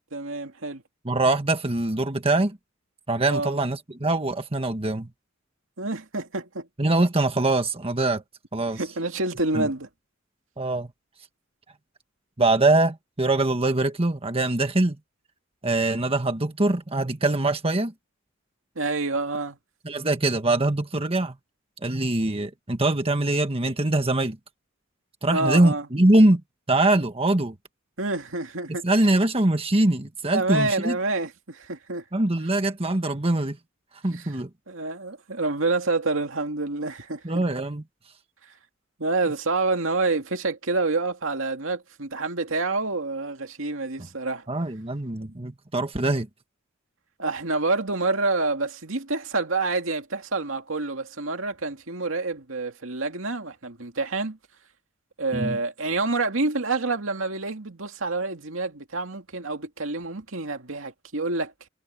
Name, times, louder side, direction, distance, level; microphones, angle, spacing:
voice 1, 0.1-0.8 3.3-3.6 5.8-6.7 8.7-9.9 18.8-19.6 25.3-25.9 28.0-28.8 30.3-32.0 34.2-37.4 39.0-44.5 47.2-54.4 55.2-61.7, right 3 dB, 75° right, 2.4 m, -28 dB
voice 2, 1.0-2.6 3.1-5.1 6.8-8.2 8.5-8.8 9.5-9.7 10.6-10.9 12.4-15.0 15.6-17.9 19.8-21.3 21.8-24.4 25.2-26.4 26.7-27.5 28.8-30.9 32.1-33.6 34.0-34.5 37.2-37.8 44.5-46.3 55.3-55.6, right 2 dB, 30° right, 1.5 m, -23 dB
head